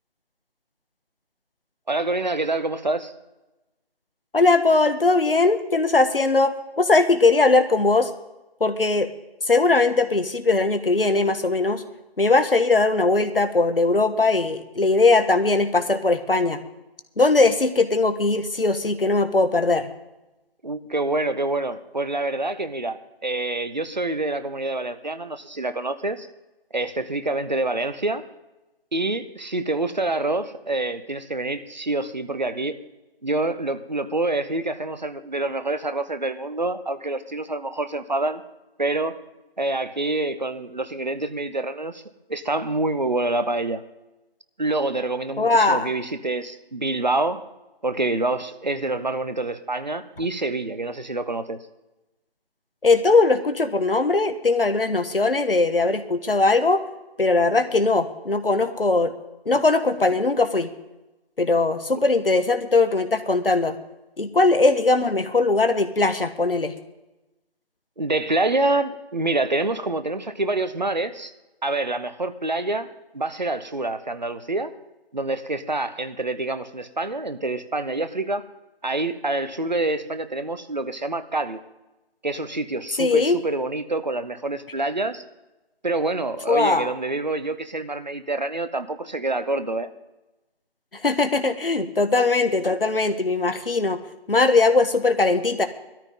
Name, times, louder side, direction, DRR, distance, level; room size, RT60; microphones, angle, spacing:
voice 1, 1.9-3.1 20.6-26.3 26.7-28.2 28.9-32.8 33.2-38.4 38.8-39.2 39.6-42.0 42.3-43.8 44.6-47.4 47.8-51.6 68.0-71.3 71.6-72.9 73.1-74.7 75.1-78.5 78.8-81.6 82.2-85.2 85.8-89.9, right 2 dB, 45° right, 11 dB, 0.9 m, -26 dB
voice 2, 4.3-8.1 8.6-9.1 9.5-11.8 12.2-16.6 17.2-19.9 45.4-45.9 52.8-56.8 57.2-59.1 59.4-60.7 61.4-63.8 64.2-66.7 83.0-83.4 86.5-86.9 90.9-94.0 94.3-95.7, left 3 dB, 65° left, 9 dB, 1.3 m, -20 dB
17.0 x 13.5 x 3.8 m, 1.0 s
figure-of-eight pair, 165°, 31 cm